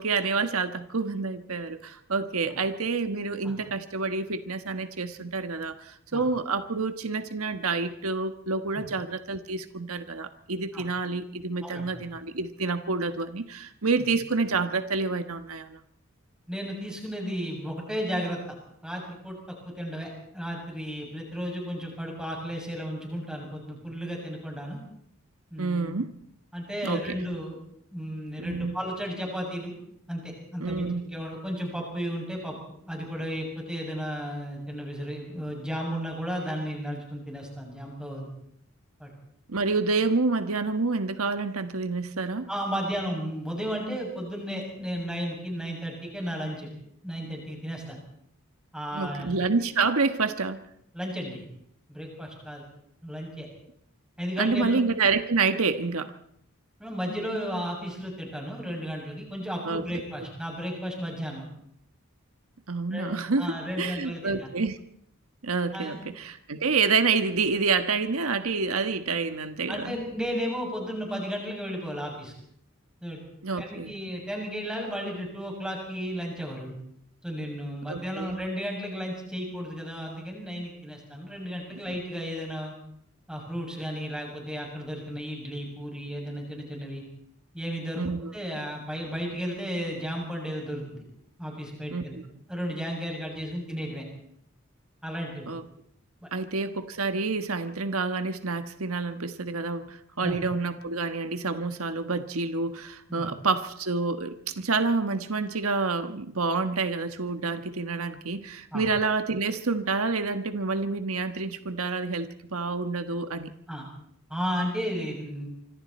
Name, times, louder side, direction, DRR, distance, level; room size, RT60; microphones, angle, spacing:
voice 1, 0.0-15.8 25.6-26.1 26.8-27.0 28.4-28.7 30.6-31.1 39.5-42.5 48.9-50.6 54.4-56.2 59.6-60.0 62.7-64.8 65.4-69.9 73.4-73.9 77.9-78.4 81.9-82.0 88.0-88.3 91.9-92.2 95.5-95.6 96.3-113.5, right 4 dB, 85° right, 9 dB, 1.4 m, -28 dB
voice 2, 11.6-12.0 14.0-14.1 16.5-18.4 18.8-24.8 25.5-26.0 26.5-27.6 27.9-29.7 30.1-32.6 32.9-38.3 39.0-39.1 42.5-46.7 47.0-48.0 48.7-49.3 50.9-51.5 51.9-52.6 53.0-53.5 54.2-54.8 56.8-61.5 62.9-64.5 65.7-66.0 69.7-72.3 73.0-73.2 73.6-76.8 77.2-82.7 83.3-87.0 87.5-88.0 88.3-91.0 91.4-92.1 92.5-94.0 95.0-95.5 96.2-96.3 100.2-100.4 103.1-103.3 108.7-108.9 113.7-113.8 114.3-115.5, equal, 5° right, 0 dB, 7.2 m, -34 dB
26.0 x 25.0 x 4.4 m, 0.70 s
head